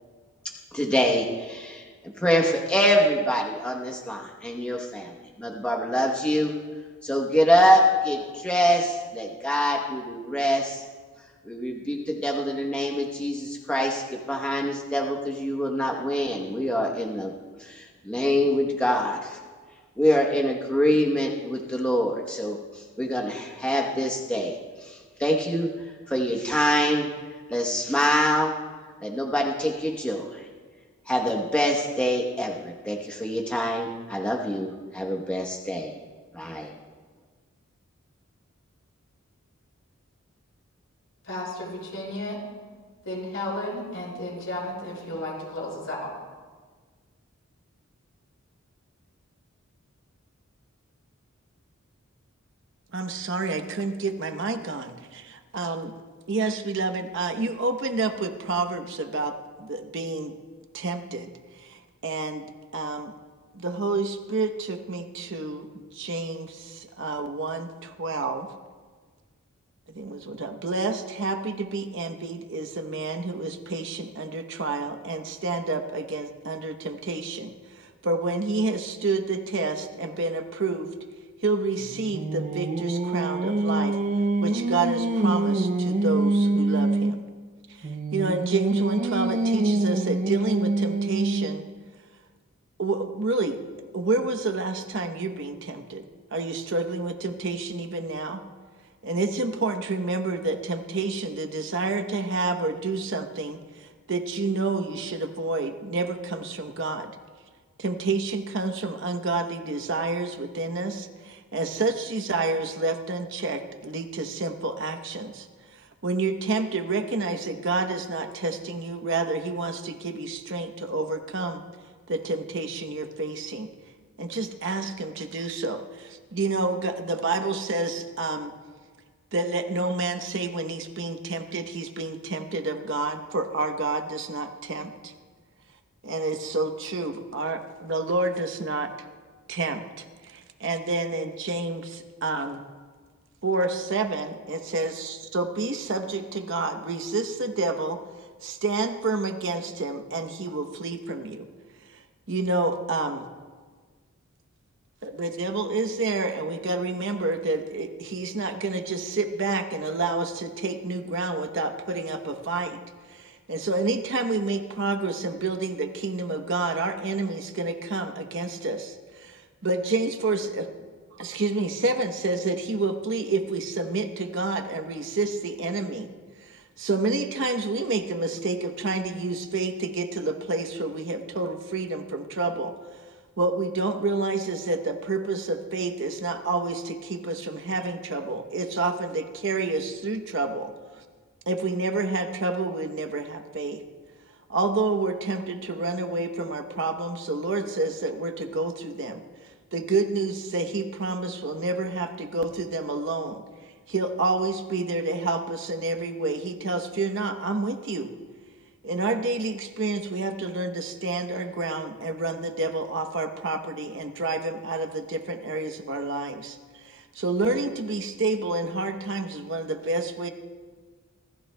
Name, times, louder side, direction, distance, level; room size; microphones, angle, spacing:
voice 1, 0.7-1.9 2.2-6.6 7.0-10.8 11.4-17.3 17.6-19.4 20.0-25.7 26.1-27.1 27.5-28.5 29.0-30.4 31.1-35.9 36.3-36.7, equal, 5° left, 0.9 m, -25 dB
voice 2, 41.2-42.4 43.1-46.1, left 1 dB, 70° left, 5.2 m, -33 dB
voice 3, 52.9-55.9 56.3-60.4 60.7-62.5 62.7-63.1 63.5-65.7 65.9-68.5 69.9-80.9 81.4-84.0 84.4-87.2 87.7-91.6 92.8-93.6 93.9-96.0 96.3-98.4 99.0-107.1 107.8-115.5 115.7-121.6 122.1-123.7 124.2-128.5 129.3-135.1 136.0-138.9 139.5-142.6 143.4-148.0 148.4-151.5 151.9-152.0 152.3-153.2 155.0-162.8 163.1-170.7 171.1-176.1 176.4-182.7 183.4-190.7 191.5-193.8 194.5-199.2 199.7-203.4 203.9-208.1 208.8-220.3, right 3 dB, 60° right, 0.9 m, -29 dB
Singing, 81.8-87.2 87.8-91.7, right 2 dB, 35° right, 0.4 m, -25 dB
26.0 x 14.0 x 2.2 m
head